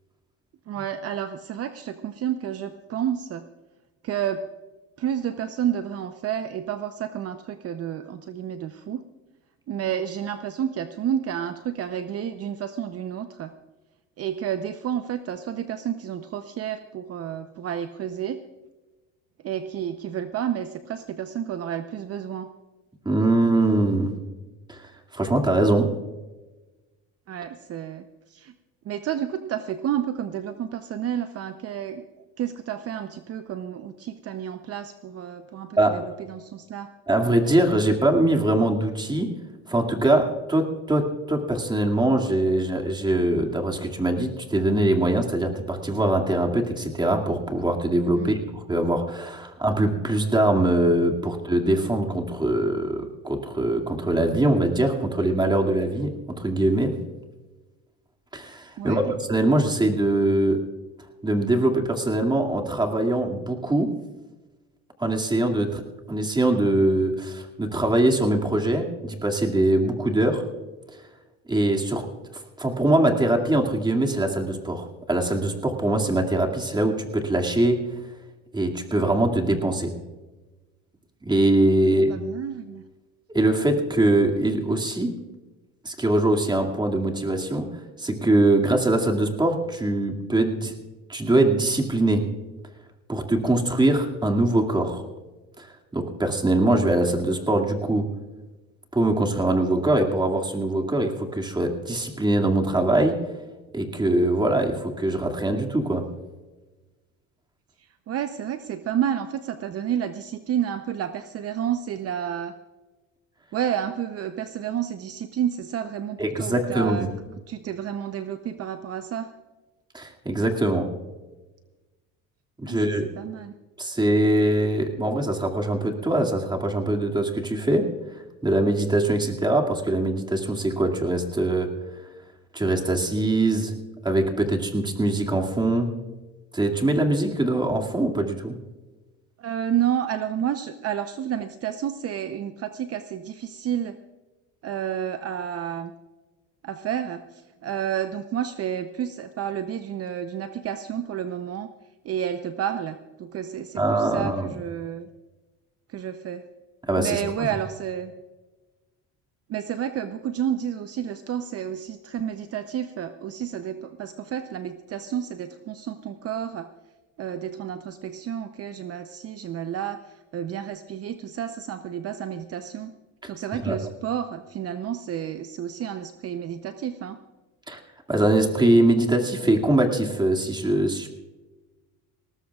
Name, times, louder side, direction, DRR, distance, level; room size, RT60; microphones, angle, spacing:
voice 1, 0.7-3.5 4.0-4.5 5.0-9.0 9.7-13.5 14.2-18.4 19.4-22.5 27.3-28.5 28.8-32.0 32.4-36.9 48.1-48.4 58.8-59.0 81.9-82.8 107.8-112.6 113.5-117.1 117.5-119.3 122.7-123.5 139.4-144.0 144.6-145.9 146.6-151.7 152.0-155.1 155.9-156.4 157.0-158.1 159.5-166.7 167.2-172.9 173.3-177.2, right 9 dB, 45° right, 10 dB, 0.8 m, -30 dB
voice 2, 23.1-24.2 24.7-25.9 35.8-36.1 37.1-39.4 39.7-57.0 58.3-60.7 61.2-64.0 65.0-70.5 71.5-77.9 78.5-80.0 81.2-82.1 83.3-85.2 85.8-87.7 88.0-90.7 91.1-92.3 93.1-95.0 95.6-95.7 95.9-98.1 98.9-103.2 103.7-106.1 116.2-117.1 119.9-120.9 122.6-123.0 123.8-127.9 128.4-131.7 132.5-133.7 134.0-136.0 136.5-138.6 153.8-154.5 156.8-157.5 173.5-173.8 177.7-177.8 178.1-181.1, right 1 dB, 15° right, 2 dB, 2.2 m, -23 dB
20.0 x 18.5 x 2.4 m, 1.2 s
supercardioid pair, 95°, 32 cm